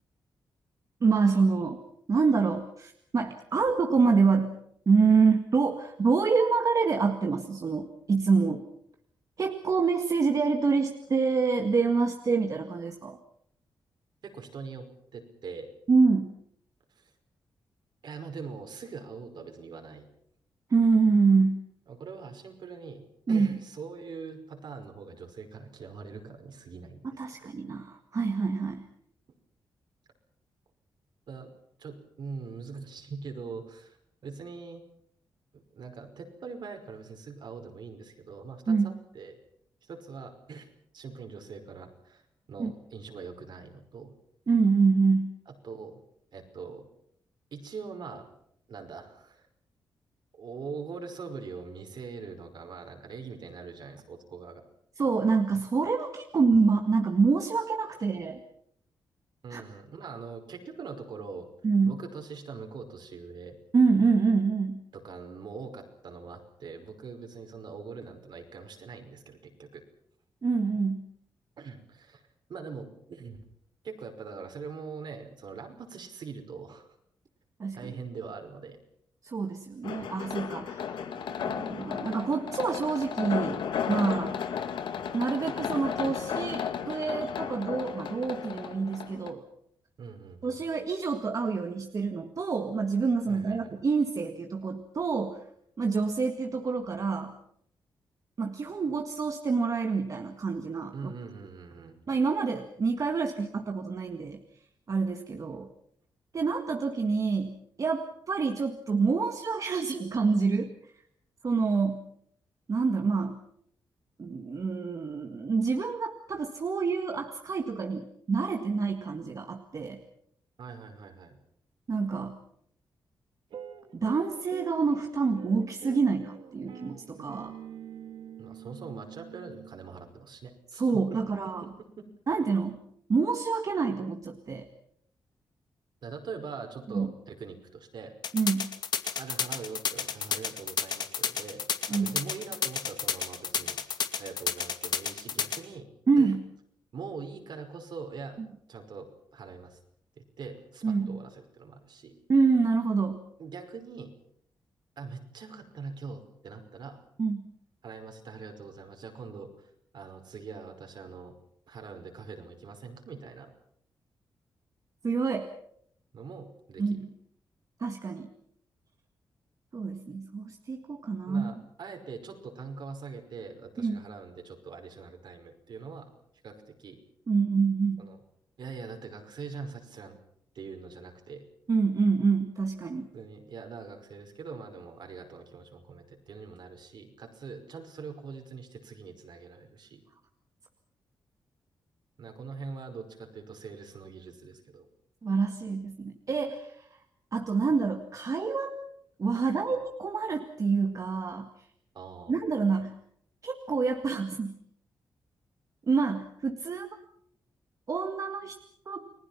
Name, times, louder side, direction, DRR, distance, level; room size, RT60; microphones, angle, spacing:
voice 1, 1.0-1.8 2.1-4.6 4.9-8.6 9.4-13.2 15.9-16.3 20.7-21.6 23.3-23.6 27.0-28.9 38.7-39.0 42.6-42.7 44.5-45.3 55.0-58.4 59.5-59.6 61.6-62.0 63.7-64.8 70.4-71.1 77.6-77.9 79.2-81.0 81.4-84.4 85.1-89.4 90.4-95.4 95.8-97.4 98.4-101.1 102.1-104.4 104.9-105.7 106.3-110.7 111.4-112.0 112.7-113.4 114.2-120.0 121.9-122.4 123.9-127.5 130.7-131.7 132.3-132.8 133.1-134.7 136.9-137.1 138.3-138.7 141.9-142.2 146.1-146.4 148.4-148.5 150.8-151.2 152.3-153.2 157.2-157.5 165.0-165.5 166.8-167.1 167.8-168.3 169.7-171.5 173.8-174.0 177.3-178.1 181.7-183.1 195.2-196.9 197.3-198.8 199.2-201.5 202.3-203.0 203.4-204.6 205.9-206.9 207.9-208.6 208.9-209.1, right 4 dB, 45° right, 5 dB, 1.9 m, -27 dB
voice 2, 14.2-15.7 17.0-17.1 18.0-20.1 21.9-27.0 31.3-31.5 31.8-34.0 34.2-34.8 35.5-39.4 39.8-40.7 40.9-42.2 42.5-44.1 45.6-46.0 46.3-46.9 47.5-48.3 48.7-49.5 50.3-54.6 59.4-61.5 61.8-63.6 64.9-69.8 71.6-72.2 72.5-73.4 73.8-76.9 77.7-78.8 81.1-81.3 90.0-90.6 93.3-93.8 100.9-102.0 120.6-121.4 128.4-131.2 131.4-131.7 132.0-132.1 136.0-138.1 139.2-141.6 141.9-143.8 144.2-145.9 146.2-146.3 146.9-148.4 148.7-149.8 150.2-152.2 153.4-154.1 155.0-157.0 157.8-159.5 159.9-161.4 161.7-163.5 166.1-167.1 171.3-176.1 176.4-177.0 178.0-178.2 178.6-180.2 180.6-181.4 183.1-190.0 192.2-194.9 199.4-199.5 201.9-202.4, right 5 dB, 70° right, 4 dB, 5.4 m, -43 dB
sound 1, 79.8-89.3, left 7 dB, 90° left, 1.9 m, -34 dB
sound 2, 123.5-130.0, right 8 dB, 85° right, 1.8 m, -46 dB
sound 3, 138.2-145.6, left 7 dB, 65° left, 2.3 m, -30 dB
30.0 x 20.5 x 5.8 m, 0.70 s
cardioid pair, 110°, 8 cm